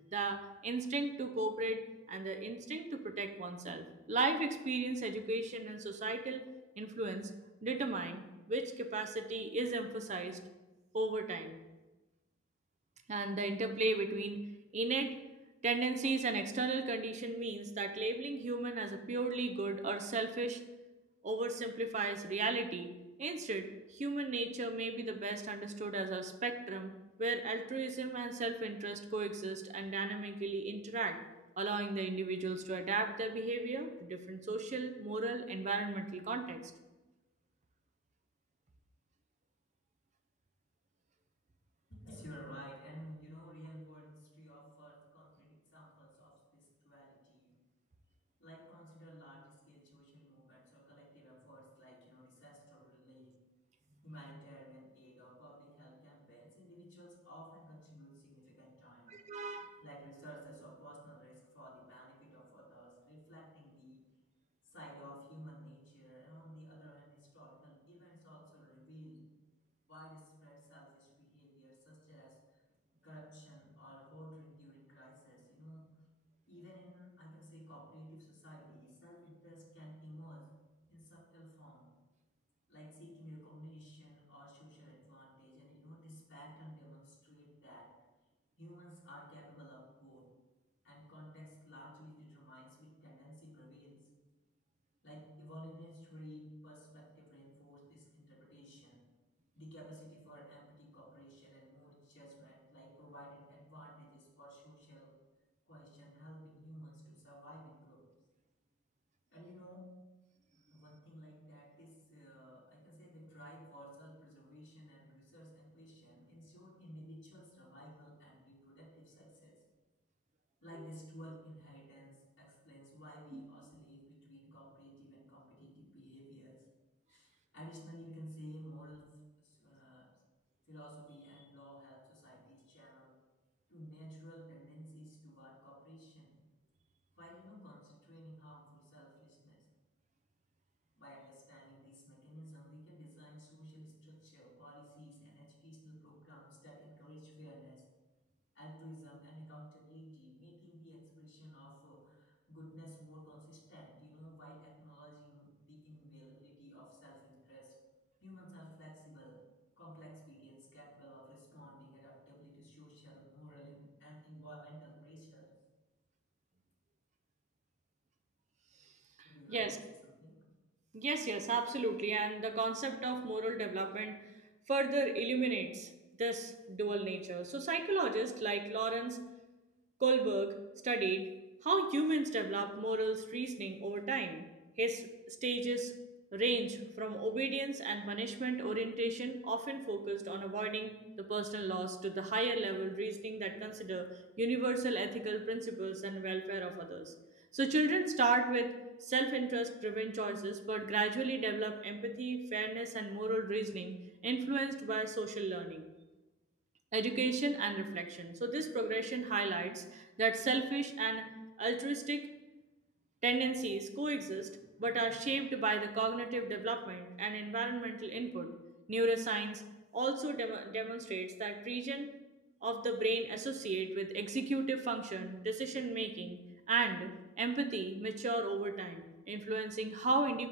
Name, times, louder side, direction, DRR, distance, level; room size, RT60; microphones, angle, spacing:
voice 1, 0.1-1.8 2.1-6.4 6.8-7.3 7.6-8.2 8.5-10.4 10.9-11.6 13.1-14.4 14.7-15.2 15.6-20.6 21.2-22.9 23.2-26.9 27.2-31.2 31.6-36.6 59.1-59.8 123.3-123.4 169.2-169.8 170.9-174.2 174.7-175.9 176.2-179.2 180.0-180.5 180.8-181.2 181.6-184.4 184.8-185.9 186.3-194.1 194.4-197.1 197.5-198.7 199.0-203.9 204.2-205.9 206.9-211.3 211.6-212.3 213.2-214.5 214.8-218.5 218.9-219.6 219.9-222.1 222.6-226.4 226.7-227.1 227.4-230.5, right 3 dB, 35° right, 7 dB, 0.6 m, -35 dB
voice 2, 42.0-47.5 48.4-53.4 54.0-59.1 59.8-64.0 64.7-69.3 69.9-72.4 73.0-75.9 76.5-80.5 80.9-81.9 82.7-87.9 88.6-90.3 90.8-94.0 95.0-99.0 99.6-105.1 105.6-108.1 109.3-109.9 110.7-119.5 120.6-126.6 127.1-129.1 129.4-130.1 130.7-133.2 133.7-136.3 137.2-139.6 141.0-147.8 148.5-157.8 158.2-159.4 159.8-165.5 169.2-170.4, equal, 70° left, -6 dB, 2.9 m, -54 dB
5.6 x 5.4 x 6.3 m, 1.1 s
head